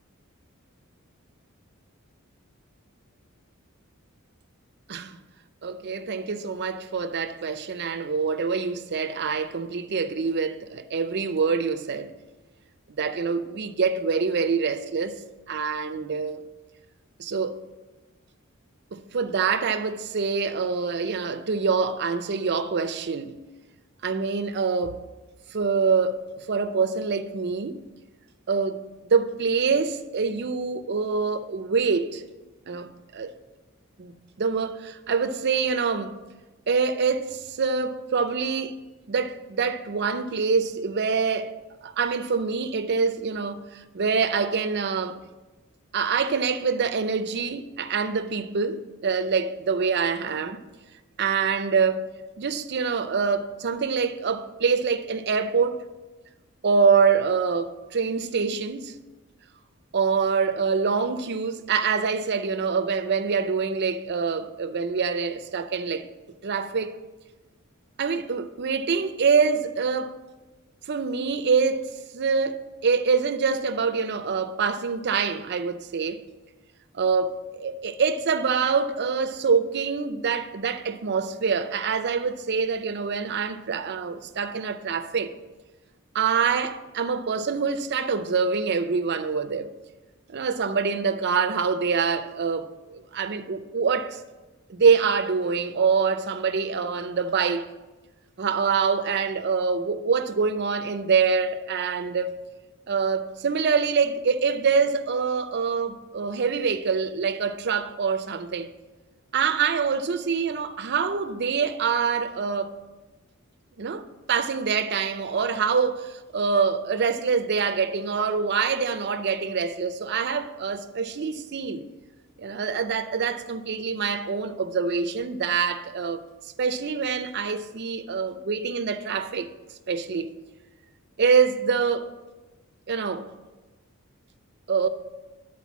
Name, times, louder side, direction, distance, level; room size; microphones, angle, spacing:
voice 1, 5.6-12.1 13.0-15.2 15.5-16.4 17.2-17.6 18.9-23.3 24.0-25.0 25.5-27.8 28.5-28.8 29.1-32.2 32.7-33.3 34.0-36.2 36.7-38.8 39.1-41.5 41.8-45.2 45.9-50.6 51.2-52.1 52.4-55.8 56.6-58.9 59.9-66.1 66.4-66.9 68.0-70.1 70.9-71.9 72.1-76.2 76.9-85.3 86.1-89.7 90.3-94.2 94.7-97.7 98.4-102.4 102.9-108.7 109.3-112.7 113.8-121.9 122.4-126.2 126.6-129.5 129.9-130.3 131.2-132.1 132.9-133.3 134.7-134.9, right 5 dB, 55° right, 0.5 m, -25 dB
10.0 x 4.5 x 7.2 m
head